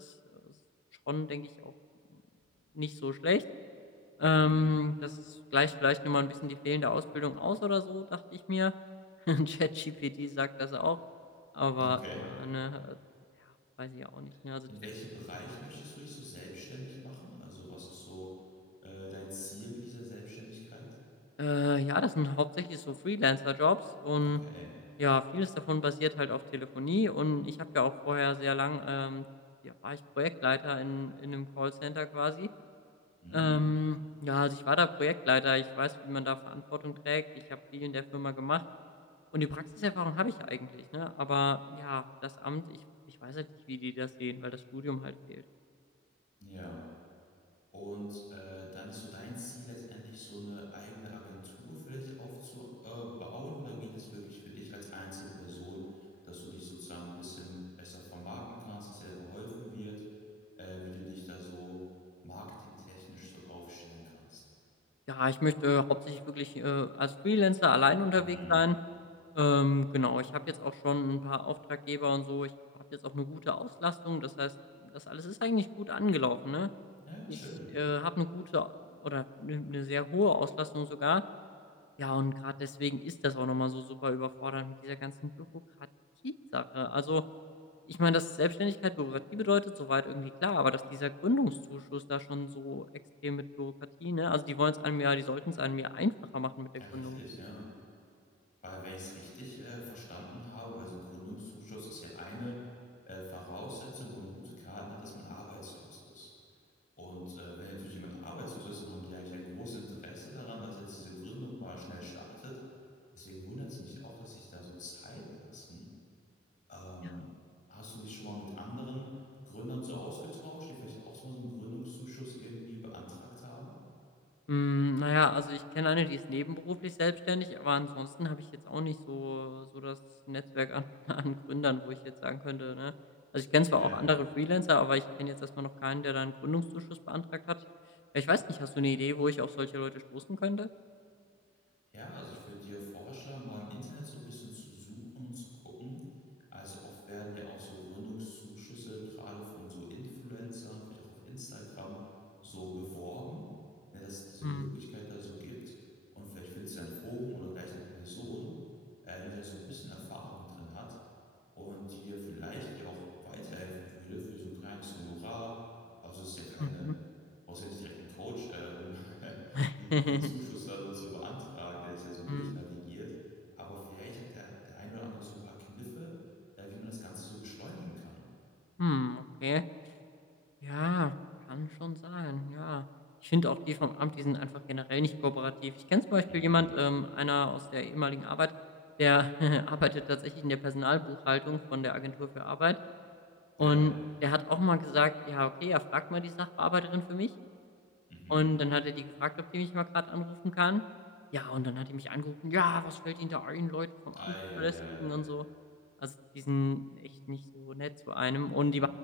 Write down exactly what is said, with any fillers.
Das ist schon, denke ich, auch nicht so schlecht. Ähm, das gleicht vielleicht nur mal 'n bisschen die fehlende Ausbildung aus oder so, dachte ich mir. ChatGPT sagt das auch, aber, Okay. äh, ne, äh, ja, weiß ich auch nicht, ne? Also, In welchem Bereich möchtest du dich so selbstständig machen? Also, was ist so, äh, dein Ziel mit dieser Selbstständigkeit? Äh, ja, das sind hauptsächlich so Freelancer-Jobs und Okay. ja, vieles davon basiert halt auf Telefonie und ich habe ja auch vorher sehr lang ähm, ja, war ich Projektleiter in in 'nem Callcenter quasi. Mhm. Ähm, ja, also ich war da Projektleiter. Ich weiß, wie man da Verantwortung trägt. Ich habe viel in der Firma gemacht und die Praxiserfahrung habe ich eigentlich, ne? Aber ja, das Amt, ich ich weiß halt nicht, wie die das sehen, weil das Studium halt fehlt. Ja. Und, äh, dann ist so dein Ziel letztendlich so eine eigene Agentur vielleicht aufzu äh, bauen oder geht es wirklich für dich als Einzelperson, dass du dich sozusagen ein bisschen besser vermarkten kannst, dass dir geholfen wird, äh, wie du dich da so marketingtechnisch so aufstellen kannst? Ja, ich möchte hauptsächlich wirklich, äh, als Freelancer allein unterwegs Mhm. sein. Ähm, genau, ich habe jetzt auch schon ein paar Auftraggeber und so. Ich habe jetzt auch eine gute Auslastung. Das heißt, das alles ist eigentlich gut angelaufen, ne? Ja, Ich, schön. äh, habe eine gute oder eine 'ne sehr hohe Auslastung sogar. Ja, und gerade deswegen ist das auch noch mal so super überfordernd mit dieser ganzen Bürokratiesache. Also, ich meine, dass Selbstständigkeit Bürokratie bedeutet, soweit irgendwie klar, aber dass dieser Gründungszuschuss da schon so extrem mit Bürokratie, ne? Also, die wollen es einem ja die sollten es einem ja einfacher machen mit der Gründung. Eigentlich, ja. Weil wenn ich es richtig, äh, verstanden habe, bei so 'n Gründungszuschuss ist ja eine, äh, Voraussetzung, wo man gute Karten hat, dass man arbeitslos ist. Und, äh, wenn natürlich jemand arbeitslos ist, dann haben die eigentlich ein großes Interesse daran, dass jetzt diese Gründung mal schnell startet. Deswegen wundert es mich auch, dass sich da so Zeit lassen. Ja. Ähm, hast du dich schon mal mit anderen Gründern so ausgetauscht, die vielleicht auch so mal so 'n Gründungszuschuss irgendwie beantragt haben? Hm, na ja, also, ich kenne eine, die ist nebenberuflich selbstständig, aber ansonsten habe ich jetzt auch nicht so so das Netzwerk an an Gründern, wo ich jetzt sagen könnte, ne? Also, ich kenne zwar auch Okay. andere Freelancer, aber ich kenne jetzt erst mal noch keinen, der da 'n Gründungszuschuss beantragt hat. Ja, ich weiß nicht, hast du eine Idee, wo ich auf solche Leute stoßen könnte? Ja, also ich würde dir vorschlagen, mal im Internet so ein bisschen zu suchen und zu gucken. Also oft werden ja auch so Gründungszuschüsse gerade von so Influencern, vielleicht auch auf Instagram, so beworben, ne, dass es diese Mhm. Möglichkeit da so gibt. Und vielleicht findest du ja 'n Forum oder gleich eine Person, äh, die da so ein bisschen Erfahrung drin hat und die dir vielleicht ja auch weiterhelfen würde für so 'n kleines Honorar. Also, es ist ja keine Mhm. brauchst ja nicht direkt 'n Coach, äh, um den den Zuschuss da so zu beantragen, der dich da so Mhm. durchnavigiert. Aber vielleicht hat der der ein oder andere so 'n paar Kniffe, äh, wie man das Ganze so beschleunigen kann. Hm, okay. Ja, kann schon sein, ja. Ich finde auch die vom Amt, die sind einfach generell nicht kooperativ. Ich kenne zum Beispiel jemand, Mhm. ähm, einer aus der ehemaligen Arbeit, der arbeitet tatsächlich in der Personalbuchhaltung von der Agentur für Arbeit. Und Geil. der hat auch mal gesagt: „Ja, okay, er fragt mal die Sachbearbeiterin für mich.“ Und Mhm. dann hat er die gefragt, ob die mich mal gerade anrufen kann. Ja, und dann hat die mich angerufen: „Ja, was fällt Ihnen da ein, Leute vom Amt zu Ei, ei, ei. belästigen“ und so. Also, die sind echt nicht so nett zu einem und die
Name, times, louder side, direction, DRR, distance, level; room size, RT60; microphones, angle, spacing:
voice 1, 1.1-1.7 2.7-3.4 4.2-5.1 5.5-8.7 9.3-11.0 11.5-12.0 12.4-13.0 13.8-14.7 21.4-24.4 25.0-29.3 29.6-32.5 33.3-37.2 37.7-38.6 39.3-42.8 43.2-45.4 65.1-68.8 69.3-72.5 73.0-74.5 74.9-76.7 77.3-77.4 77.7-78.7 79.0-81.2 82.0-85.3 86.2-87.2 87.9-92.9 93.2-93.7 94.0-97.2 117.0-117.3 124.5-130.0 130.3-132.9 133.3-137.6 138.1-140.7 154.4-154.7 166.6-166.9 169.5-170.3 172.3-172.6 178.8-179.6 180.6-181.1 181.5-182.8 183.2-188.5 189.0-192.8 193.6-193.9 194.2-197.3 198.3-200.8 201.3-204.1 204.6-204.7 205.0-205.4 206.0-208.9, left 4 dB, 70° left, 13 dB, 0.8 m, -31 dB
voice 2, 4.2-4.7 11.8-12.3 14.7-18.3 18.8-21.0 24.2-24.7 33.2-33.6 46.4-46.9 47.7-55.9 56.2-60.0 60.6-61.8 62.2-64.4 68.2-68.6 77.0-77.7 96.8-97.7 98.6-102.6 103.1-106.3 107.0-112.6 113.1-115.9 116.7-117.3 117.7-119.1 119.5-123.8 133.7-134.1 141.9-146.0 146.5-152.0 152.4-153.5 153.9-155.7 156.1-158.6 159.0-160.9 161.6-165.5 166.0-166.9 167.5-173.1 173.6-176.2 176.5-178.2 186.3-186.7 193.6-194.0 198.1-198.6 204.2-205.1 208.7-208.9, equal, 45° left, 0 dB, 7.5 m, -45 dB
25.0 x 25.0 x 8.2 m, 2.4 s
head